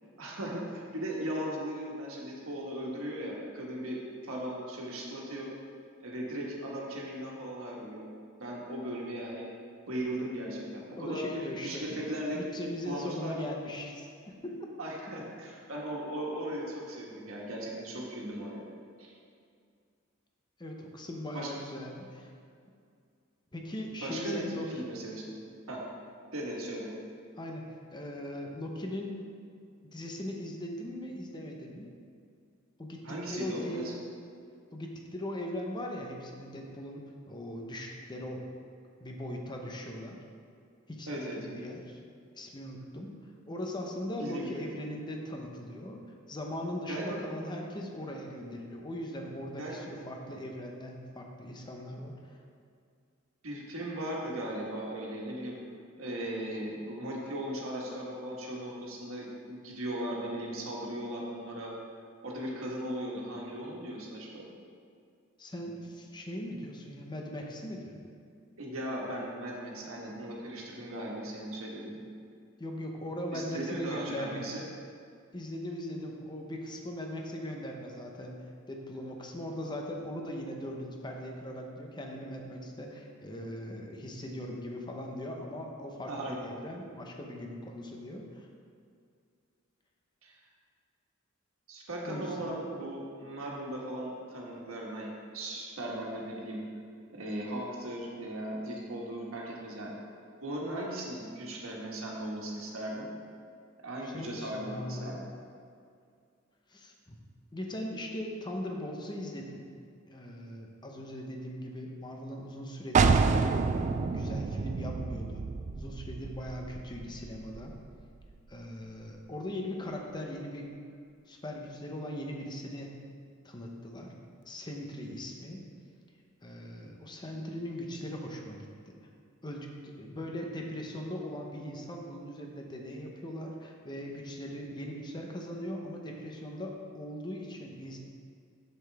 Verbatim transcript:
Bir de yalancılığını her şeyde itip oğlu öldürüyor ya. Kadın bir parmağını şöyle şıklatıyor. E, Ve direkt adam kemiğinden falan ayrılıyor. Ben o bölüme yani bayıldım gerçekten. O O da kadar şey diyor güçlü işte, efektlerle bütçemizin sonuna kullanmışlar. gelmişiz. Aynen. Ben o, o, orayı çok sevdim yani. Gerçekten çok güldüm oraya. Evet, o kısım bayağı Baş, güzeldi. Peki şeyi başka ne sen filmleri seviyorsun? Ha, dede söyle. aynen eee, Loki'nin dizisini izledin mi izlemedin mi? O gittikleri o Hangisiydi o e, biraz? o gittikleri o evren var ya, hepsinin Deadpool'un o düştükleri o bir boyuta düşüyorlar. Hiç Evet, evet. tanımadığı bir yer. İsmini unuttum. Orası aslında Bildim, Loki bildim. evreninde tanıtılıyor. Zamanın dışında Galiba kalan herkes oraya gönderiliyor. O yüzden orada bir sürü ger- farklı evrenler, farklı insanlar var. bir film vardı galiba öyle ne bileyim eee, bu modifiye olmuş araçlarla falan çölün ortasında gidiyorlar ne bileyim saldırıyorlar onlara. Orada bir kadın oluyordu hamile, onu mu diyorsun acaba? Sen f- şey mi diyorsun ya? Mad Max'i mi diyorsun? E, Ya ben Mad Max aynen onu karıştırdım galiba senin söylediğin. Yok yok, orada Mad Max'e İzledin mi daha önce Mad gönderme. Max'i? İzledim izledim. O bir kısmı Mad Max'e gönderme zaten. Deadpool'un o kısmı orada zaten, onu da yine dördüncü perdeyi kırarak diyor. Kendimi Mad Max'te e, hissediyorum gibi falan diyor. Ama o farklı bir Aynen. evren. Başka bir günün konusu diyor. Süper O yüzden kahramanlar bu Marvel'da falan tanıdıklarına Superman'dir ne bileyim e, Hulk'tır veya Deadpool'dur fark etmez yani. Bunların hangisinin güçlerinin sende olmasını isterdin? Hangi güce şey sahip olmak isterdin? aa, geçen işte Thunderbolts'u izledim. Ee, az önce de dediğim gibi Marvel'ın uzun süredir güzel film yapmıyordu. Uzun süredir bayağı kötüydü sinemada. Ee, orada yeni bir karakter, yeni bir süper güçleri olan yeni birisini tanıttılar. Sentry ismi. Ee, o Sentry'nin güçleri hoşuma gitti. Öldük, böyle depresyonda olan bir insan, bunun üzerinde deney yapıyorlar ve güçleri, yeni güçler kazanıyor ama depresyonda olduğu için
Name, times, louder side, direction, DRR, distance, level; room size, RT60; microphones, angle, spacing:
voice 1, 0.2-4.0 4.2-5.5 6.0-8.0 8.4-9.4 9.9-11.2 11.6-12.4 12.8-13.3 14.8-18.6 19.0-19.1 21.3-21.5 24.0-24.4 24.7-25.2 25.7-25.8 26.3-26.9 33.0-33.9 41.1-41.4 44.2-44.6 46.9-47.2 49.6-49.9 53.4-55.6 56.0-61.7 62.2-64.5 68.6-72.0 73.3-74.6 86.1-86.4 90.2-90.3 91.7-96.6 97.1-100.0 100.4-103.1 103.8-105.3, right 1 dB, 85° right, -3 dB, 1.5 m, -37 dB
voice 2, 11.0-12.1 12.3-14.5 20.6-22.3 23.5-24.7 27.4-29.2 29.8-32.0 32.8-33.0 33.3-33.8 34.7-38.5 39.0-40.2 40.9-42.0 42.4-43.1 43.5-46.0 46.3-52.4 65.4-68.1 72.6-74.5 75.3-78.4 78.7-88.5 92.0-92.4 104.0-105.2 106.7-107.2 107.5-109.7 110.1-113.2 114.1-115.5 115.8-117.7 118.5-120.7 121.3-123.0 123.4-124.1 124.4-125.6 126.4-129.0 129.4-129.7 130.0-138.0, left 1 dB, 20° left, 1 dB, 0.8 m, -39 dB
sound 1, 112.9-118.5, right 4 dB, 35° right, 0.3 m, -29 dB
8.2 x 6.8 x 3.4 m, 2.3 s
head